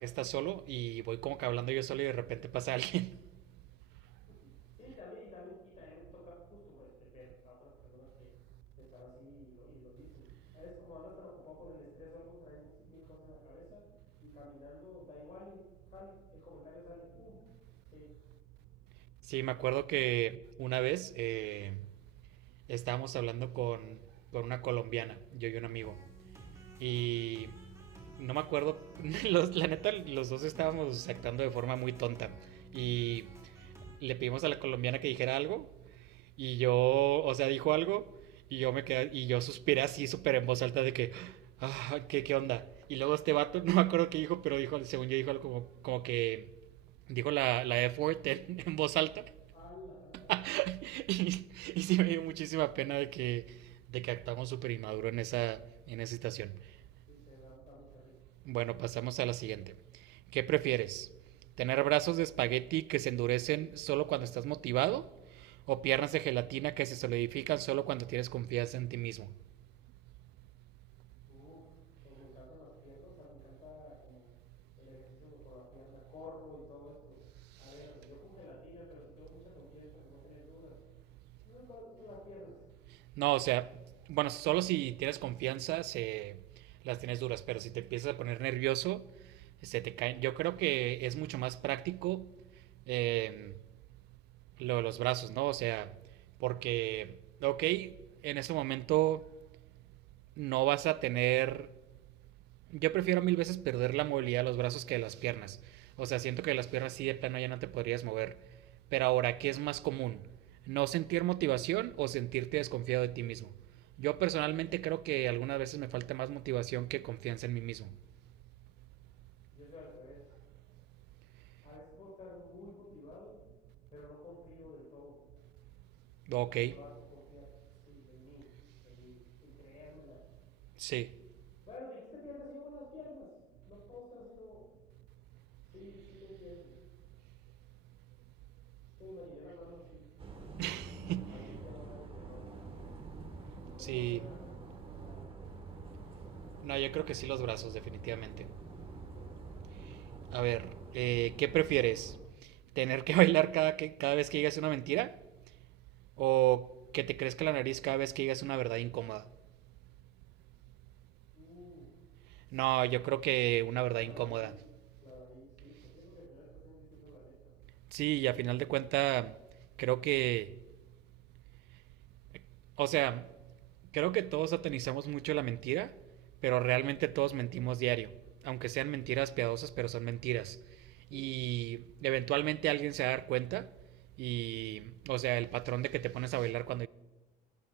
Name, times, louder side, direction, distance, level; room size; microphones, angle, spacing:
voice 1, 0.0-3.1 19.3-21.8 22.7-24.0 24.3-26.0 26.8-27.5 28.2-32.3 32.7-33.3 34.0-35.7 36.4-38.1 38.5-41.4 41.6-46.4 47.1-49.2 50.3-53.5 53.9-56.5 58.5-59.7 60.3-61.1 61.6-65.1 65.4-69.3 83.2-83.7 84.1-86.4 86.8-89.1 89.6-92.3 92.9-93.5 94.6-95.9 96.4-97.9 98.2-99.2 100.4-101.7 102.7-105.6 106.0-108.4 108.9-110.2 110.7-113.5 114.0-117.9 126.3-126.8 130.8-131.1 140.6-141.3 143.8-144.3 146.6-148.5 150.3-152.1 152.8-155.1 156.2-156.7 156.9-159.3 162.5-164.5 167.9-169.3 169.8-170.5 172.8-173.3 173.9-175.9 176.4-178.1 178.4-180.6 181.1-183.7 184.2-186.9, right 17 dB, 85° right, 0.4 m, -32 dB
voice 2, 4.8-8.3 8.8-10.2 10.5-13.8 14.2-17.4 17.9-18.1 49.5-50.3 57.1-58.1 58.6-58.7 71.3-71.7 72.0-74.3 74.8-80.8 81.4-82.6 119.5-120.3 121.6-123.4 123.9-125.2 126.3-127.5 127.9-128.5 128.8-130.2 131.6-133.3 133.7-134.7 135.7-136.7 139.0-140.0 140.9-142.9 143.7-144.5 144.9-145.3 149.0-149.3 161.3-162.0 163.9-164.6 165.0-167.4 181.1-181.3, left 2 dB, 40° left, 4.7 m, -52 dB
sound 1, 25.8-34.0, right 1 dB, 15° right, 3.7 m, -53 dB
sound 2, 140.2-152.2, right 3 dB, 35° right, 3.1 m, -47 dB
16.5 x 16.5 x 4.5 m
cardioid pair, 110°, 17 cm